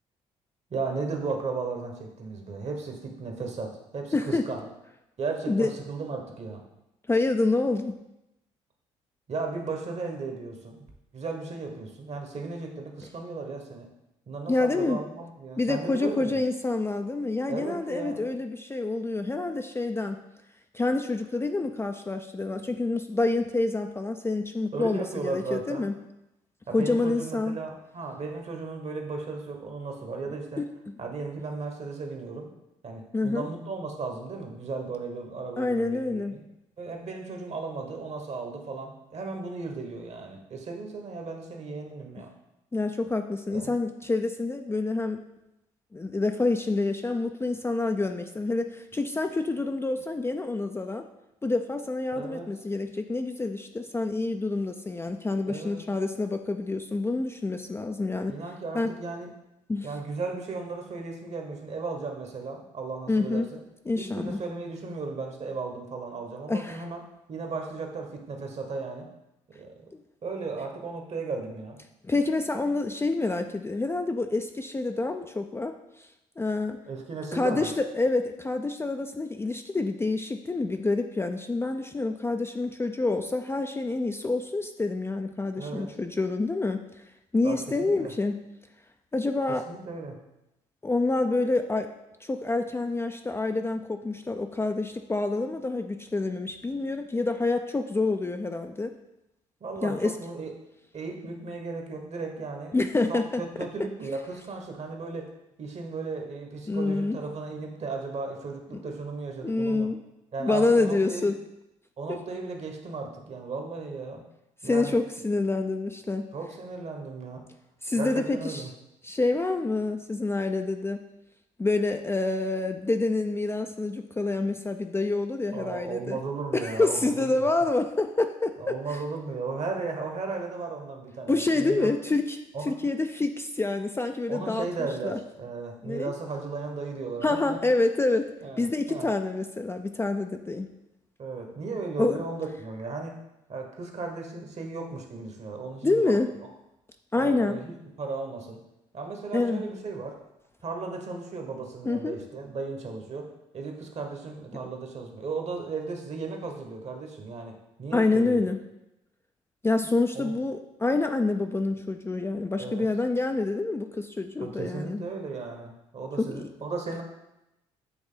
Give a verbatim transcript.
Ya nedir bu akrabalardan çektiğimiz be? Hepsi fitne, fesat. Hepsi kıskan. Gerçekten De, sıkıldım artık ya. hayırdır ne oldu? Ya bir başarı elde ediyorsun. Güzel bir şey yapıyorsun. Yani sevineceklerini kıskanıyorlar ya seni. Bunlar nasıl Ya değil akraba mi? olmak ya? Bir de Sende de koca böyle koca mi? insanlar değil mi? Ya genelde Evet evet ya. öyle bir şey oluyor. Herhalde şeyden kendi çocuklarıyla mı karşılaştırıyorlar? Çünkü mesela dayın teyzen falan senin için mutlu Öyle olması yapıyorlar gerekir değil mi? zaten. Ya benim Kocaman çocuğum insan. mesela, ha benim çocuğumun böyle bir başarısı yok, onun nasıl var? Ya da işte, ya diyelim ki ben Mercedes'e biniyorum. Yani Hı bundan hı. mutlu olması lazım değil mi? Güzel bir araba, arabaya Aynen bindim öyle. diye. E, benim çocuğum alamadı, o nasıl aldı falan. Hemen bunu irdeliyor yani. E sevinsene ya, ben de senin yeğeninim ya. Ya çok haklısın. Ya, İnsan çevresinde böyle hem refah içinde yaşayan mutlu insanlar görmek isterim. Hele çünkü sen kötü durumda olsan gene ona zarar. Bu defa sana yardım evet, etmesi gerekecek. Ne güzel işte. Sen iyi durumdasın yani. Kendi başının evet. çaresine bakabiliyorsun. Bunu düşünmesi lazım yani. İnan ki Ben artık yani yani güzel bir şey onlara söyleyesim gelmiyor. Şimdi ev alacağım mesela, Allah hı nasip hı. ederse. Hiçbirine İnşallah. söylemeyi düşünmüyorum, ben işte ev aldım falan alacağım. Ama bakın hemen yine başlayacaklar fitne fesata yani. Ee, Öyle artık o noktaya geldim ya. Peki mesela onda şey merak ediyorum. Herhalde bu eski şeyde daha mı çok var? Ee, Eski nesilde mi? kardeşler evet kardeşler arasındaki ilişki de bir değişik değil mi? Bir garip yani. Şimdi ben düşünüyorum kardeşimin çocuğu olsa her şeyin en iyisi olsun isterim yani kardeşimin Evet. çocuğunun değil mi? Niye Aa, istemeyeyim kesinlikle. ki? Acaba Kesinlikle öyle. onlar böyle a- çok erken yaşta aileden kopmuşlar. O kardeşlik bağları mı daha güçlenememiş bilmiyorum ki. Ya da hayat çok zor oluyor herhalde. Yani Vallahi çok eski. mu e- eğip bükmeye gerek yok. Direkt yani salt kö kötülük bu ya. Kıskançlık. Hani böyle işin böyle e, psikolojik Hmm, tarafına inip de acaba çocuklukta şunu mu yaşadık bunu mu? hmm. Yani Bana artık o ne noktayı diyorsun? o noktayı bile geçtim artık yani. Vallahi ya. Seni Yani çok sinirlendirmişler. çok sinirlendim ya. Sizde de Gerçekten peki öyle. ş- şey var mı sizin ailede de? Böyle e, dedenin mirasını cukkalayan mesela bir dayı olur ya her Aa, olmaz ailede. olur mu ya? Olmaz Sizde olur de mu var ya? mı? Olmaz olur mu ya? O her o her ailede var ondan bir Bu tane. şey değil mi? Onu, Türk onu, Türkiye'de fix yani. Sanki böyle ona şey derler. dağıtmışlar. E, Ne? mirası hacılayan dayı diyorlar Ha değil ha mi? evet evet. Ha, Bizde iki ha. tane mesela. Bir tane de değil. Evet. Niye öyle oluyor O- onu da bilmiyorum. Yani e, kız kardeşin şeyi yokmuş gibi düşünüyorlar. Onun Değil hiçbir hakkı mi? yok. Evet, öyle Aynen. hiçbir para olmasın. Ya mesela Evet. şöyle bir şey var. Tarlada çalışıyor babasının Hı yanında hı. işte. Dayın çalışıyor. Evi kız kardeşim tarlada çalışmıyor. E, o da evde size yemek hazırlıyor kardeşim. Yani niye Aynen öyle öyle. yapıyorsun? Ya sonuçta O, bu aynı anne babanın çocuğu yani. Başka bir evet. yerden gelmedi değil mi bu kız çocuğu O da yani? kesinlikle öyle yani. O da Çok sizin, iyi. o da senin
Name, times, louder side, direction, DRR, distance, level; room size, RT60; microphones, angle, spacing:
voice 1, 0.7-4.6 5.2-6.6 9.3-13.9 14.3-16.4 17.5-18.3 24.7-25.8 26.7-30.6 31.0-32.5 32.8-36.4 36.8-42.3 43.5-43.7 52.1-52.5 55.5-55.8 58.3-59.3 59.8-63.6 64.0-67.0 67.3-69.1 69.5-69.7 70.2-71.8 76.9-77.7 85.6-85.9 87.4-88.1 89.5-90.2 99.6-100.5 100.9-102.7 103.1-105.3 105.6-109.9 110.3-111.3 112.0-114.2 114.6-115.0 116.3-117.4 118.0-118.7 125.5-127.5 128.6-131.9 132.5-132.7 134.3-137.6 138.4-139.1 141.2-143.1 143.5-146.0 147.2-148.6 148.9-150.2 150.6-153.3 153.5-158.4 160.1-160.4 162.6-162.9 164.4-167.0, right 4 dB, 45° right, 3 dB, 1.2 m, -35 dB
voice 2, 4.1-4.5 5.5-5.7 7.1-8.0 14.5-15.0 15.6-20.2 20.7-25.9 26.7-27.6 30.6-30.9 33.1-33.5 35.6-36.4 42.7-45.2 45.9-51.1 51.4-58.4 58.7-58.9 59.7-59.9 63.1-63.5 63.9-64.4 66.5-66.8 69.9-70.0 72.0-76.1 76.4-76.8 77.3-87.0 87.3-88.4 89.1-89.6 90.8-91.9 92.2-98.9 99.8-100.2 102.7-103.4 106.7-107.2 108.7-108.8 109.4-110.0 110.4-111.4 112.1-112.2 114.6-116.3 117.8-118.6 119.0-121.0 121.6-126.2 126.5-129.0 131.3-132.4 132.7-135.2 135.8-136.1 137.2-138.3 138.6-140.7 142.0-142.2 145.8-146.3 147.1-147.6 149.3-149.6 151.8-152.2 157.9-158.6 159.6-165.0 166.2-166.5, left 3 dB, 15° left, 6 dB, 0.4 m, -27 dB
8.0 x 3.1 x 3.8 m, 0.90 s
hypercardioid pair, 55°, 15 cm